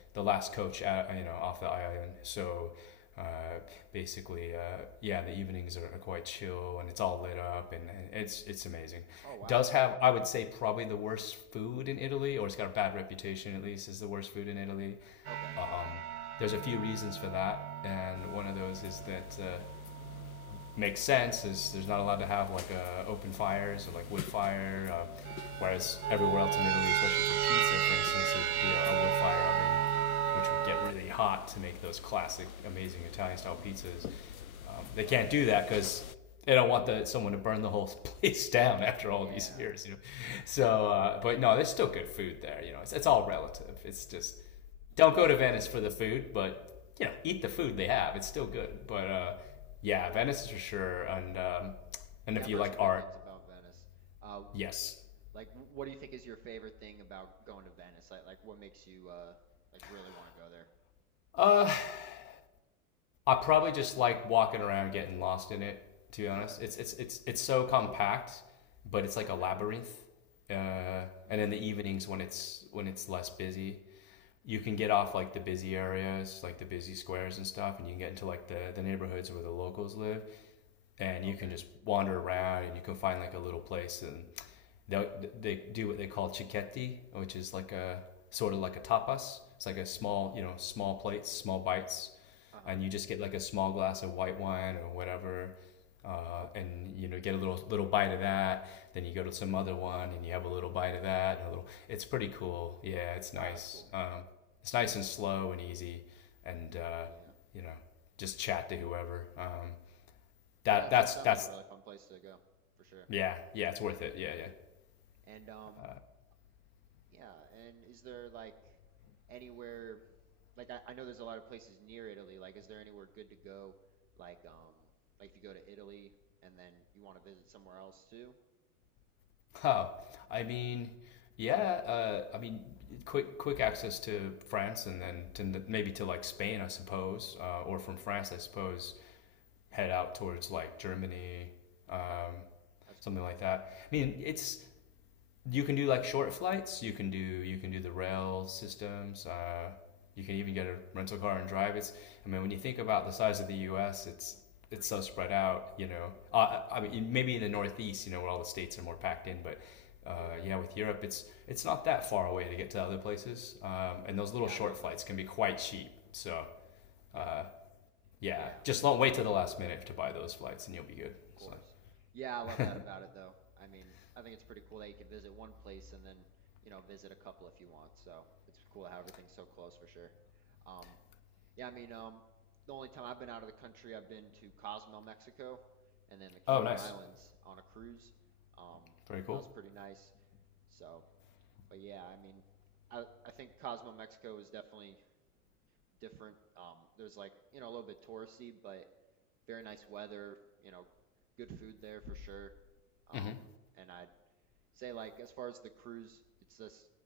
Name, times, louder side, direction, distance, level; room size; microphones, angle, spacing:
voice 1, 0.0-15.3 15.6-16.0 16.4-19.7 20.5-29.8 30.3-34.4 34.6-36.1 36.5-44.4 45.0-46.7 47.0-49.5 49.8-53.0 54.5-55.0 59.8-60.2 61.3-62.4 63.3-65.8 66.1-68.4 68.8-70.0 70.5-80.5 81.0-84.6 84.9-88.1 88.3-92.1 92.7-95.6 96.0-104.2 104.6-106.0 106.4-107.1 107.5-107.8 108.2-109.8 110.6-111.4 113.1-114.5 115.8-115.9 129.5-139.2 139.7-141.5 141.9-142.4 143.0-144.7 145.4-149.8 150.2-154.4 154.7-166.5 167.1-167.5 168.2-171.6 172.6-172.7 186.5-186.9 189.1-189.5 203.1-203.4, left 11 dB, 25° left, 0.6 m, -34 dB
voice 2, 9.2-9.6 15.3-15.6 34.4-34.5 35.0-35.4 39.1-39.7 44.9-45.4 52.3-53.9 54.2-54.5 55.3-59.4 59.7-60.7 66.3-66.6 69.2-69.5 71.3-71.5 81.2-81.6 92.5-92.8 96.3-96.5 97.1-97.4 100.6-100.7 103.3-103.9 107.1-107.3 110.7-112.4 112.8-113.1 115.3-115.9 117.1-118.8 119.3-120.0 120.6-123.7 124.2-124.9 125.2-126.1 126.4-128.3 142.1-142.2 143.1-143.2 152.7-152.8 154.8-155.0 160.1-160.5 164.4-165.0 167.1-167.3 168.3-168.6 171.4-171.7 172.1-176.3 176.6-178.3 178.5-180.1 180.5-181.0 181.6-182.2 182.7-185.6 186.1-188.1 188.6-188.9 189.3-190.1 190.7-191.0 191.7-192.4 192.9-195.1 196.0-198.9 199.5-200.9 201.4-202.5 203.1-203.5 203.7-204.1 204.7-206.2 206.5-206.9, right 10 dB, 20° right, 0.4 m, -49 dB
sound 1, 15.3-20.8 21.4-22.3 23.5-24.2 25.2-30.9, right 10 dB, 80° right, 0.5 m, -33 dB
midnight clock, 18.1-36.2, left 7 dB, 70° left, 0.6 m, -47 dB
17.0 x 6.4 x 7.4 m
figure-of-eight pair, 90°, 44 cm